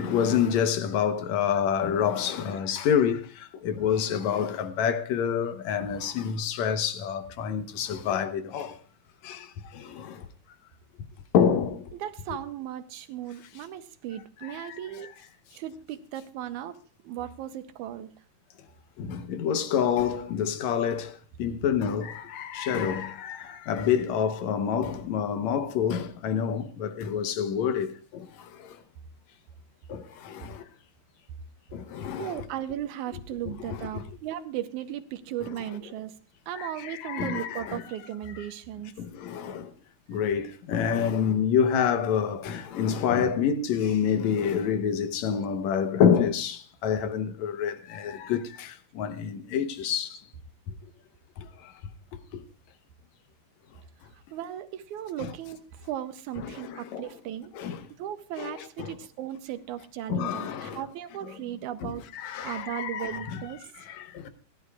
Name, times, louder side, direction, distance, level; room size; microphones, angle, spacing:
voice 1, 0.0-8.8 9.2-10.3 11.3-11.9 14.4-14.8 19.0-28.8 29.9-30.6 31.7-32.4 33.5-34.0 36.6-37.8 38.4-38.5 39.0-39.7 40.1-50.2 51.4-51.7 52.3-52.4 55.2-55.3 56.4-57.1 57.5-57.9 58.4-58.9 60.1-60.8 61.8-63.5 63.7-64.3, left 8 dB, 70° left, 2.2 m, -28 dB
voice 2, 11.9-15.1 15.5-16.8 17.0-18.1 32.2-36.1 36.5-39.0 54.3-57.5 58.0-62.0 62.4-63.7, right 11 dB, 85° right, 2.3 m, -36 dB
28.0 x 11.5 x 2.3 m
omnidirectional pair, 3.5 m